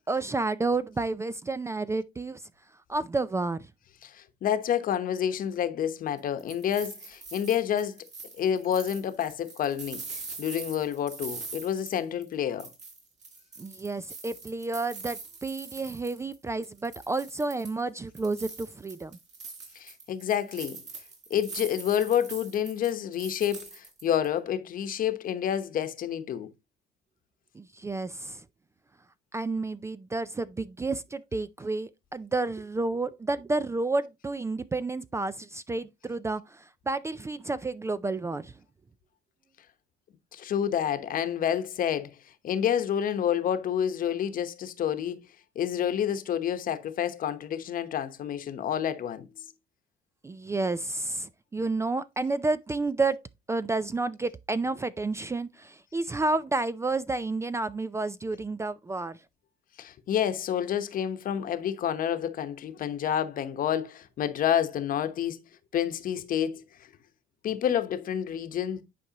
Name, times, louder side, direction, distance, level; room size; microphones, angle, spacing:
voice 1, 0.0-2.4 2.9-3.6 13.6-19.2 27.5-28.4 29.3-38.5 50.2-53.2 53.5-59.2, right 3 dB, 15° right, 0.4 m, -30 dB
voice 2, 4.0-8.0 8.4-12.7 19.7-20.8 21.3-26.5 40.3-42.1 42.4-45.2 45.5-49.2 59.8-65.4 65.7-66.6 67.4-68.8, left 9 dB, 55° left, 1.0 m, -29 dB
sound 1, 6.2-12.3 12.6-16.4 16.6-17.8 18.1-24.3, right 3 dB, 45° right, 3.9 m, -43 dB
10.0 x 4.6 x 2.9 m
cardioid pair, 110°, 17 cm